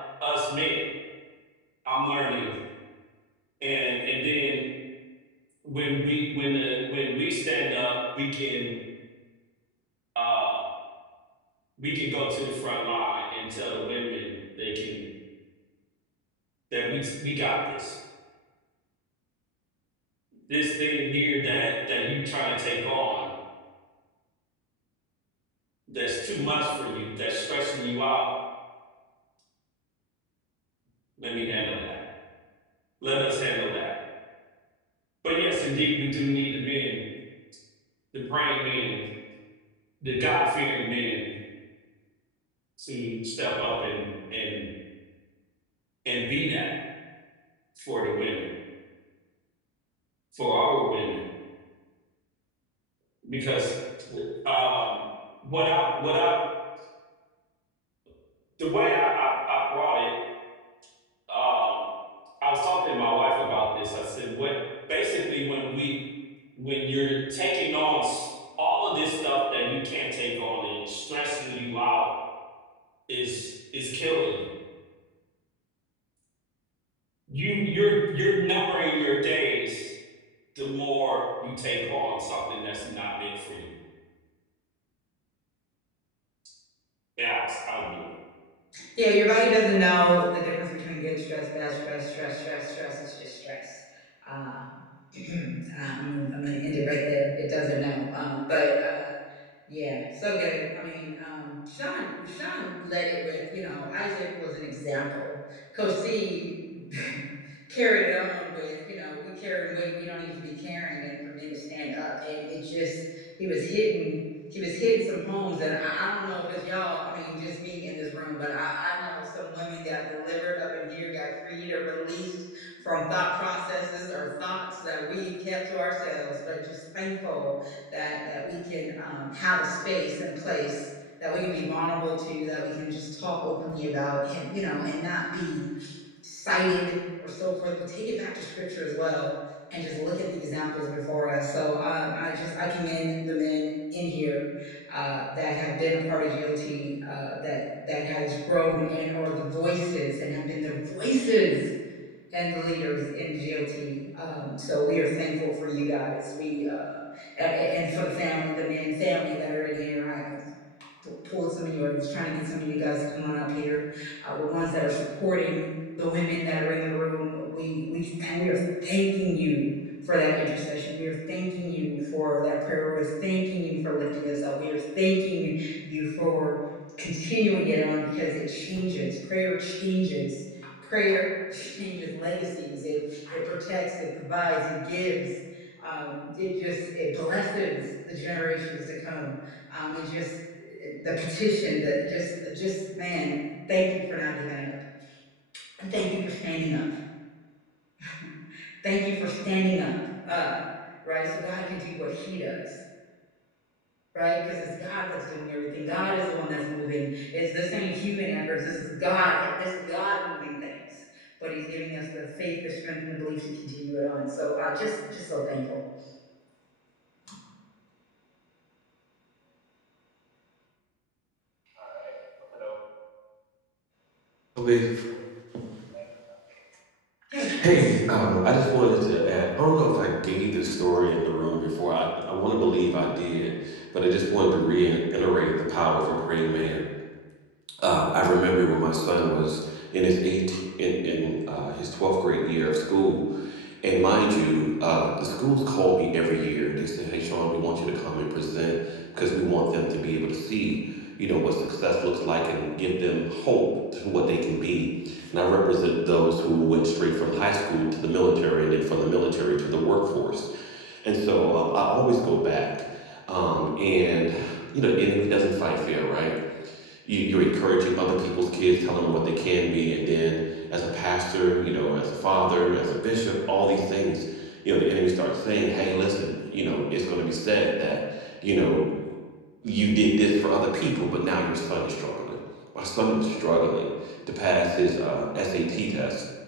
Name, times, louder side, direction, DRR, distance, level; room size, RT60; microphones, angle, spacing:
voice 1, 0.2-0.9 1.8-2.5 3.6-4.6 5.6-8.7 10.2-10.6 11.8-15.0 16.7-17.9 20.5-23.3 25.9-28.3 31.2-32.0 33.0-33.9 35.2-37.0 38.1-39.0 40.0-41.3 42.8-44.7 46.0-46.7 47.8-48.5 50.3-51.2 53.2-53.7 54.1-55.0 55.4-56.4 58.6-60.1 61.3-61.8 62.4-64.5 64.9-66.0 66.6-68.3 68.6-72.1 73.1-74.5 77.3-79.9 80.6-83.7 87.2-88.1, right 1 dB, 25° right, -6 dB, 0.7 m, -27 dB
voice 2, 88.7-94.6 95.1-99.4 99.7-114.2 114.5-130.9 131.2-136.0 136.2-139.3 139.7-151.7 152.3-160.4 161.0-165.7 166.0-169.7 170.0-176.6 177.0-193.3 193.7-194.7 195.0-195.2 195.8-197.0 198.0-200.0 200.2-202.8 204.1-215.8 216.0-216.1 227.3-227.7, equal, 30° left, -9 dB, 1.4 m, -29 dB
voice 3, 221.8-222.1 222.5-222.8 224.6-225.2 225.9-226.1 227.4-236.8 237.8-266.4 266.6-278.9 279.6-282.4 282.7-286.3, right 2 dB, 85° right, -1 dB, 0.6 m, -24 dB
2.5 x 2.1 x 2.4 m, 1.3 s
cardioid pair, 140°, 36 cm